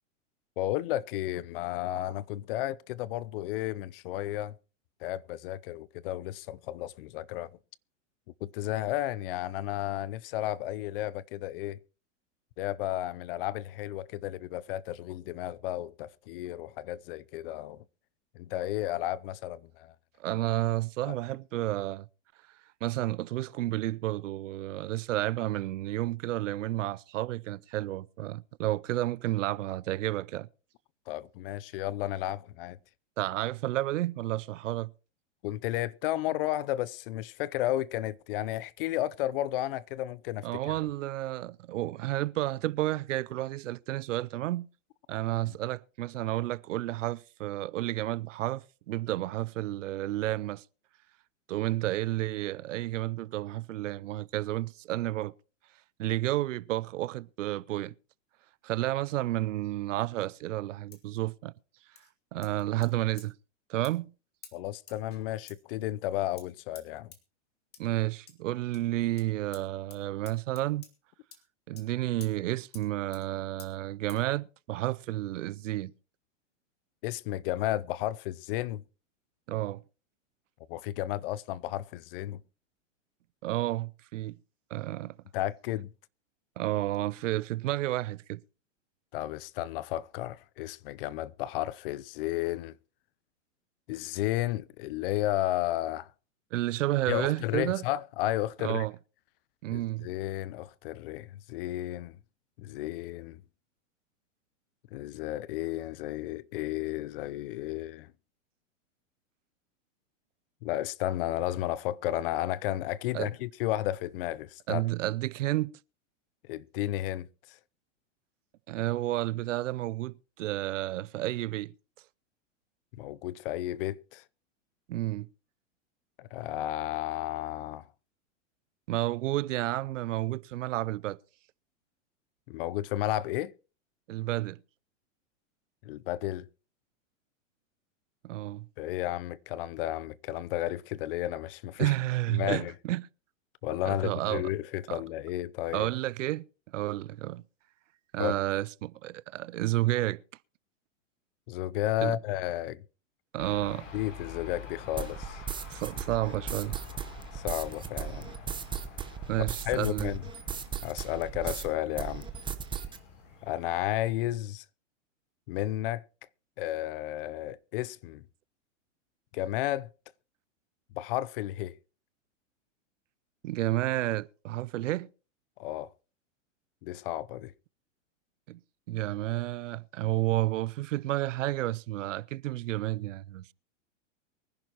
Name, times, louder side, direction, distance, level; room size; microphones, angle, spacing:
voice 1, 0.6-4.6 5.0-7.5 8.4-11.8 12.6-17.8 18.3-19.9 21.1-21.2 31.1-32.8 35.4-40.7 64.5-67.1 77.0-78.8 80.7-82.4 85.3-85.9 89.1-92.8 93.9-96.1 97.1-98.9 99.7-102.2 102.6-103.4 104.9-108.1 110.6-114.8 116.5-117.6 122.9-124.2 126.2-127.8 132.5-133.5 135.8-136.5 138.8-141.9 142.3-142.7 143.6-145.9 148.2-148.4 151.5-152.8 153.9-155.4 157.3-158.4 159.7-160.2 160.8-162.3 163.4-164.6 165.5-166.0 166.6-168.2 169.3-169.9 170.9-171.8 175.6-175.9 176.8-177.5, left 14 dB, 45° left, 0.6 m, -33 dB
voice 2, 20.2-22.1 22.8-30.5 33.2-34.9 40.4-44.7 45.1-50.6 51.5-55.3 56.0-57.9 58.6-61.5 62.3-63.4 63.7-64.1 67.8-70.9 71.7-75.9 79.5-79.8 83.4-84.4 84.7-85.2 86.6-88.4 96.5-97.8 98.6-99.0 99.6-100.1 113.1-113.3 114.7-115.8 118.7-121.7 124.9-125.3 128.9-131.2 134.1-134.6 138.2-138.7 141.8-143.1 143.9-144.5 144.9-145.0 145.7-146.5 146.7-147.4 148.1-150.2 152.0-152.2 153.3-153.9 155.7-156.8 159.3-160.1 173.4-175.1 178.5-178.6 178.9-183.5, right 16 dB, 70° right, 0.6 m, -31 dB
sound 1, 60.9-61.2 62.0-62.1 62.4-62.9 63.2-63.3 63.8-64.0 64.4-64.5 64.9-65.2 65.5-65.6 66.4-66.5 66.7-66.9 67.1-67.2 67.7-67.8 68.3-68.4 68.7-68.8 69.2-69.3 69.5-69.6 69.9-70.0 70.3-70.9 71.3-71.4 71.8-71.9 72.2-72.3 72.7-72.9 73.1-73.3 73.6-73.7 74.1-74.2, left 7 dB, 25° left, 2.5 m, -50 dB
sound 2, 153.4-163.7, left 7 dB, 70° left, 7.6 m, -47 dB
sound 3, 155.0-161.7 162.0-163.0, right 8 dB, 10° right, 1.0 m, -37 dB
24.0 x 11.0 x 2.9 m
hypercardioid pair, 130°, 39 cm